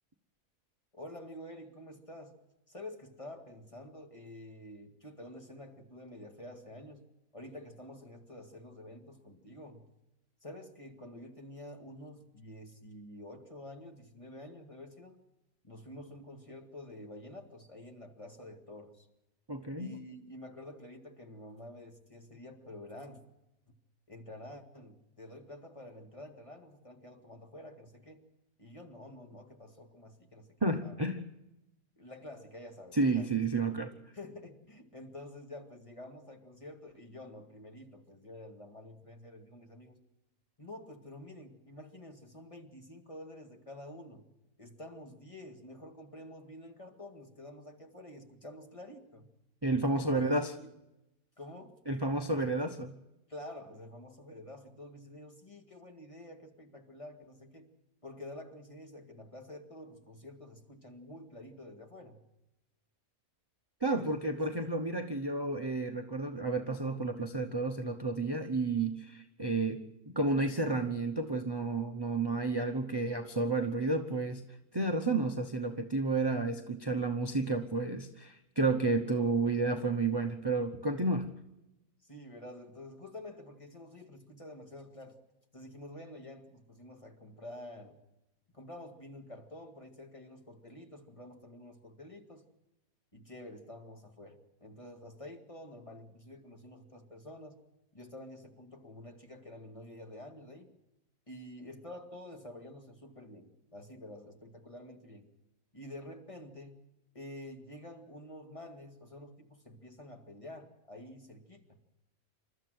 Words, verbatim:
Hola amigo Eric, ¿cómo estás? Sabes que estaba pensando, eh, chuta, una escena que tuve media fea hace años, ahorita que estamos en esto de hacer los eventos contigo. Sabes que cuando yo tenía unos dieciocho años, diecinueve años de haber sido, nos fuimos a un concierto de vallenatos ahí en la Plaza de Toros. Ok, Y, y me acuerdo clarito que mi mamá me decía ese día, pero verán, entrarán, te doy plata para la entrada, entrarán, nos estarán quedando tomando afuera, que no sé qué. Y yo, no, no, no, ¿qué pasó? ¿Cómo así? Que no sé qué. Ah, la clásica, ya sabes, la sí, sí, clásica. sí, me acuerdo. Entonces ya pues llegamos al concierto y yo no, primerito, pues yo era la mala influencia, les digo a mis amigos, no, pues pero miren, imagínense, son veinticinco dólares de cada uno, estamos diez, mejor compremos vino en cartón, nos quedamos aquí afuera y escuchamos clarito. El famoso veredazo. ¿Cómo? El famoso veredazo. Claro, pues el famoso veredazo y todos mis amigos, sí, qué buena idea, qué espectacular, que no sé qué, porque da la coincidencia que en la Plaza de Todos los conciertos se escuchan muy clarito desde afuera. Claro, porque, por ejemplo, mira que yo eh, recuerdo haber pasado por la Plaza de Toros el otro día y eh, como no hay cerramiento, pues no, no, no hay algo que absorba el ruido, pues tienes razón, o sea, si el objetivo era escuchar la música, pues creo que tu idea fue muy buena, pero continúa. Sí, verás, entonces justamente porque decimos, oye, pero escucha demasiado claro. Entonces dijimos, bueno, ya nos pusimos a comprar, compramos vino en cartón, por ahí cerca hay unos coctelitos, compramos también unos coctelitos y chévere, estábamos afuera. Entonces hasta ahí todo normal, inclusive conocimos otras personas. Yo estaba en ese punto con una chica que era mi novia ya de años de ahí y estaba todo desarrollándose súper bien, así, verás, espectacularmente bien. Y de repente eh, llegan unos manes, o sea, unos tipos se empiezan a pelear ahí cerquita.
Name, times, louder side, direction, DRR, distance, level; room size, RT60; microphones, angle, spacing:
voice 1, 0.9-2.4 2.7-7.0 7.3-9.9 10.4-15.2 15.6-19.1 19.8-23.2 23.7-23.8 24.1-28.2 28.6-31.1 32.0-33.3 34.1-40.0 40.6-44.3 44.6-49.3 49.9-50.7 51.4-51.8 53.3-57.7 58.0-62.2 63.9-64.7 82.0-85.2 85.5-88.0 88.5-92.5 93.1-97.6 97.9-100.7 101.3-105.3 105.7-106.8 107.1-111.8, left 1 dB, 25° left, 4 dB, 2.0 m, -49 dB
voice 2, 19.5-19.9 30.6-31.2 32.9-33.9 49.6-50.5 51.9-52.9 63.8-69.8 70.1-74.4 74.7-81.3, right 3 dB, 20° right, 6 dB, 0.8 m, -31 dB
28.0 x 13.5 x 7.8 m, 0.93 s
omnidirectional pair, 1.5 m